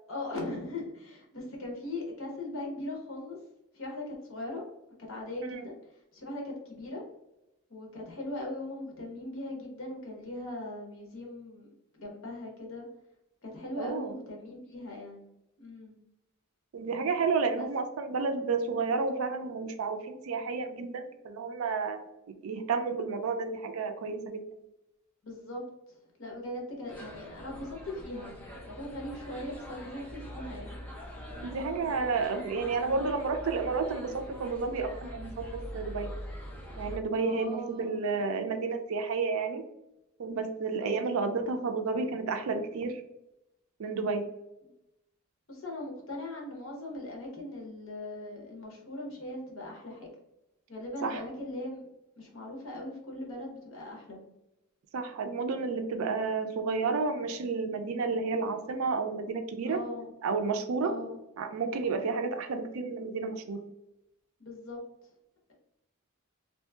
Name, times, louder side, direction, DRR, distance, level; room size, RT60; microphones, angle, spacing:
voice 1, 0.1-3.4 3.7-4.6 5.0-5.7 6.1-7.0 7.7-11.7 11.9-12.9 13.4-15.2 15.6-16.0 17.6-17.7 25.2-25.6 25.9-28.4 28.7-30.8 32.7-33.0 37.2-38.0 40.6-40.9 45.5-50.1 50.7-51.8 52.2-54.2 59.6-60.1 60.8-61.2 64.4-64.8, left 1 dB, 65° left, -1 dB, 0.9 m, -39 dB
voice 2, 13.8-14.1 16.7-22.0 22.4-24.4 31.4-35.4 35.7-36.1 36.8-39.6 40.2-43.0 43.8-44.3 51.0-51.2 54.9-59.8 60.2-60.9 61.4-63.6, right 4 dB, 70° right, 7 dB, 0.4 m, -31 dB
Russell Square - Dining at Carlucci in the Brunswick, 26.9-37.0, equal, 5° left, 0.5 m, -43 dB
3.0 x 2.6 x 2.3 m, 0.89 s
head